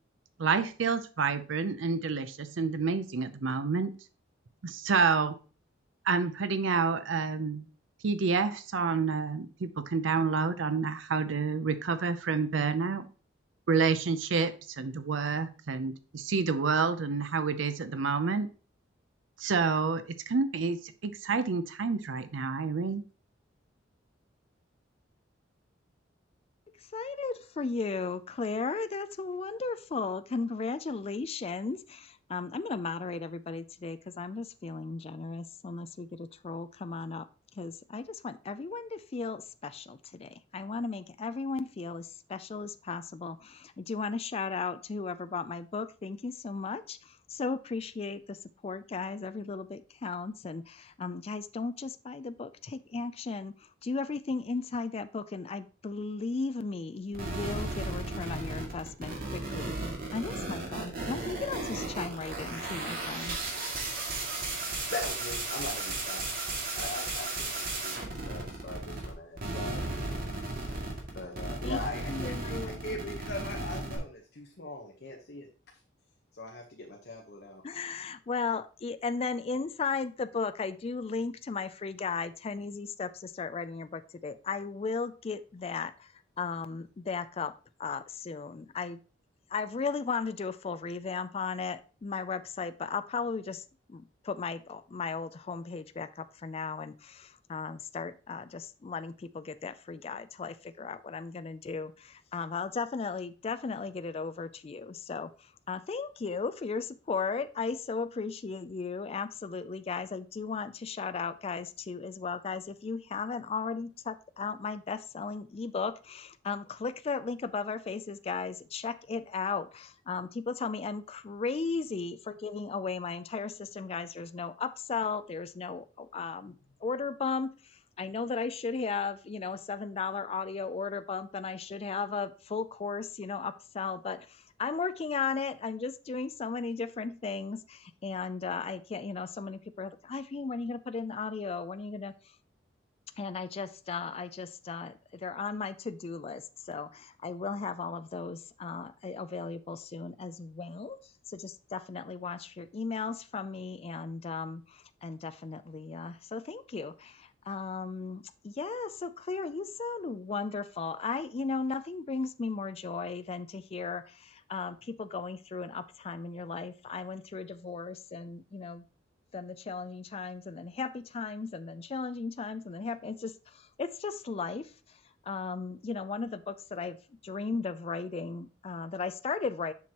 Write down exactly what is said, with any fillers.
Life feels vibrant and delicious and amazing at the moment. So I'm putting out um, P D Fs on uh, people can download on how to recover from burnout, relationships and work, and see the world and how it is at the moment. So it's going to be it's exciting times right now, Irene. Excited for you, Claire. That's wonderful. Congratulations. Um, I'm going to moderate everybody today because I'm just feeling generous, unless we get a troll come on up, because I just want everyone to feel special today. I want to make everyone feel as special as possible. I do want to shout out to whoever bought my book. Thank you so much. So appreciate the support, guys. Every little bit counts. And um, guys, don't just buy the book. Take action. Do everything inside that book. And I believe me, you will get a return on your investment quickly. I miss my phone. No, maybe I'll just chime right in to my phone. That was me. I'm not a big fan. I, I, I think I'm but, uh, yeah, I can't bring my camera because my iPhone is too small. I can't see it. So I have to get my tablet out. Well, and then inside the book, I do link to my free guide, ten Easy Steps to Start Writing Your Book Today. I will get that um, back up uh, soon. I I really wanted to do a full revamp on it, my website, but I'll probably just put my my old homepage back up for now and um, start uh, just letting people get that free guide till I figure out what I'm going to do. Um, I'll definitely, definitely get it over to you. So uh, thank you for your support. I so appreciate you. Absolutely, guys. I do want to shout out, guys, too, as well. Guys, if you haven't already checked out my best-selling ebook, um, click that link above our faces, guys. Check it out. Um, people tell me I'm crazy for giving away my entire system, guys. There's no upsell. There's no um, order bump. I know that I should have, you know, a seven dollar audio order bump, and I should have a full course, you know, upsell, but I'm working on it. I'm just doing so many different things. And uh, I can't, you know, so many people are like, Irene, when are you going to put in the audio? When are you going to? And I just, uh, I just, uh, they're on my to-do list. So I will have all of those uh, available soon as well. So just definitely watch for your emails from me, and um, and definitely, uh, so thank you. Um, yeah, so Claire, you sound wonderful. I, you know, nothing brings me more joy than to hear um, people going through an up time in your life. I went through a divorce, and, you know, then the challenging times, and then happy times, and then challenging times, and then happy. It's just, it's just life. Um, you know, one of the books that I've dreamed of writing, uh, that I started writing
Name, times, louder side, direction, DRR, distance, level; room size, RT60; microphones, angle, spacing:
voice 1, 0.4-3.9 4.6-5.4 6.0-7.7 8.0-13.1 13.7-18.5 19.4-23.1, right 5 dB, 80° right, 12 dB, 0.5 m, -29 dB
voice 2, 26.9-37.3 37.6-48.4 48.6-53.5 53.8-59.7 60.1-63.4 71.6-71.8 72.1-73.0 77.6-86.1 86.4-87.5 87.8-89.0 89.5-93.6 93.9-105.3 105.7-126.6 126.8-127.6 128.0-142.1 143.2-151.0 151.3-168.8 169.3-174.7 175.3-177.0 177.2-179.7, left 4 dB, 30° left, 12 dB, 0.3 m, -36 dB
sound 1, 57.1-69.1 69.4-74.0, right 2 dB, 50° right, 2.1 m, -35 dB
voice 3, 64.3-66.2 66.7-69.8 70.4-70.8 71.1-75.5 76.3-77.6, left 2 dB, 55° left, 0 dB, 1.0 m, -40 dB
7.2 x 6.0 x 2.9 m, 0.36 s
head